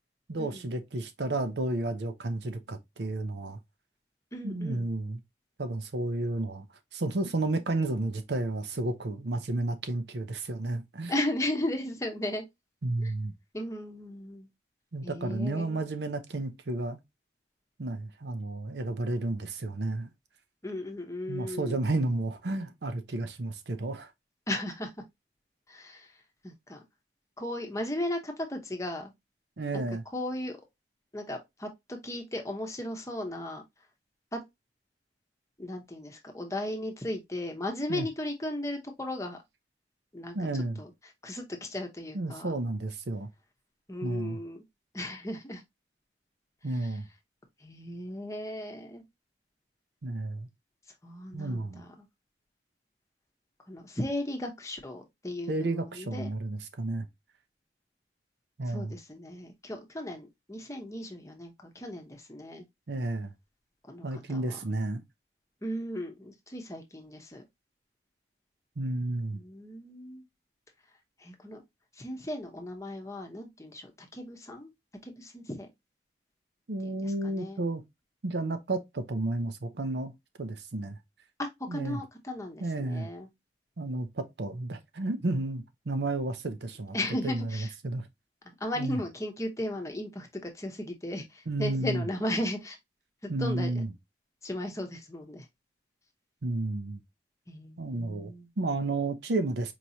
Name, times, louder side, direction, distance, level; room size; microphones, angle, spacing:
voice 1, 0.3-3.6 4.4-5.2 5.6-6.7 6.9-11.1 12.8-13.3 14.9-17.0 17.8-20.1 21.3-24.1 29.6-30.0 37.9-38.1 40.3-40.8 42.1-43.3 44.0-44.4 46.6-47.1 50.0-50.5 51.3-51.8 55.5-57.1 58.6-58.9 62.9-63.3 64.0-65.0 68.8-69.4 76.7-77.8 78.2-81.0 81.7-82.0 82.6-83.1 83.8-87.0 87.2-88.0 88.8-89.0 91.5-92.1 93.3-93.9 96.4-97.0 97.8-99.7, right 2 dB, 70° right, 0.7 m, -32 dB
voice 2, 4.3-4.9 11.1-12.4 13.0-13.1 13.5-14.5 15.0-15.8 20.6-21.8 24.5-24.9 25.7-26.1 26.4-26.8 27.4-29.1 29.7-29.8 30.1-30.5 31.1-33.6 34.3-34.4 35.6-39.4 40.1-40.5 40.8-40.9 41.2-42.5 43.9-44.6 44.9-45.6 46.8-46.9 47.6-49.0 51.0-51.9 53.7-56.3 58.7-62.6 63.9-64.6 65.6-67.4 69.3-70.2 71.2-71.6 72.0-74.7 75.0-75.7 76.8-77.6 81.4-83.3 86.9-87.7 88.4-92.8 93.4-93.8 94.4-95.5 97.5-98.5, left 1 dB, 15° left, 0.8 m, -36 dB
4.6 x 3.0 x 2.7 m
head